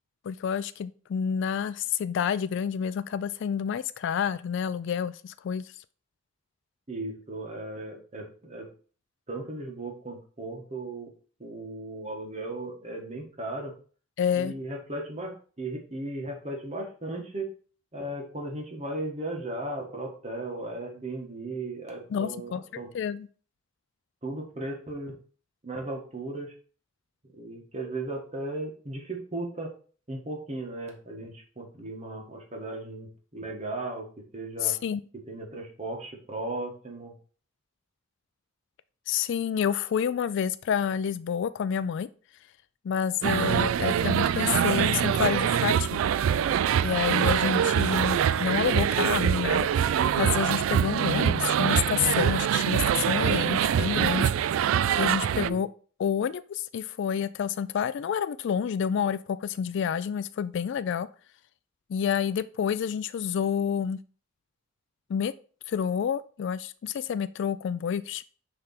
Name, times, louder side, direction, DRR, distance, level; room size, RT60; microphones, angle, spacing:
voice 1, 0.2-5.6 14.2-14.5 22.1-22.6 22.9-23.3 34.6-35.0 39.1-42.1 42.8-46.0 46.8-54.3 54.9-55.7 56.0-61.1 61.9-64.0 65.1-65.3 65.7-68.2, left 7 dB, 60° left, 16 dB, 0.3 m, -29 dB
voice 2, 6.9-8.7 9.3-11.1 11.4-13.7 14.3-17.5 17.9-22.9 24.2-25.2 25.6-26.5 27.4-29.7 30.1-34.1 34.3-34.8 35.1-37.1 47.6-47.9 55.3-55.6, right 2 dB, 35° right, 1 dB, 1.6 m, -36 dB
sound 1, 43.2-55.5, right 9 dB, 80° right, 0.3 m, -24 dB
6.7 x 3.4 x 5.8 m, 0.41 s
head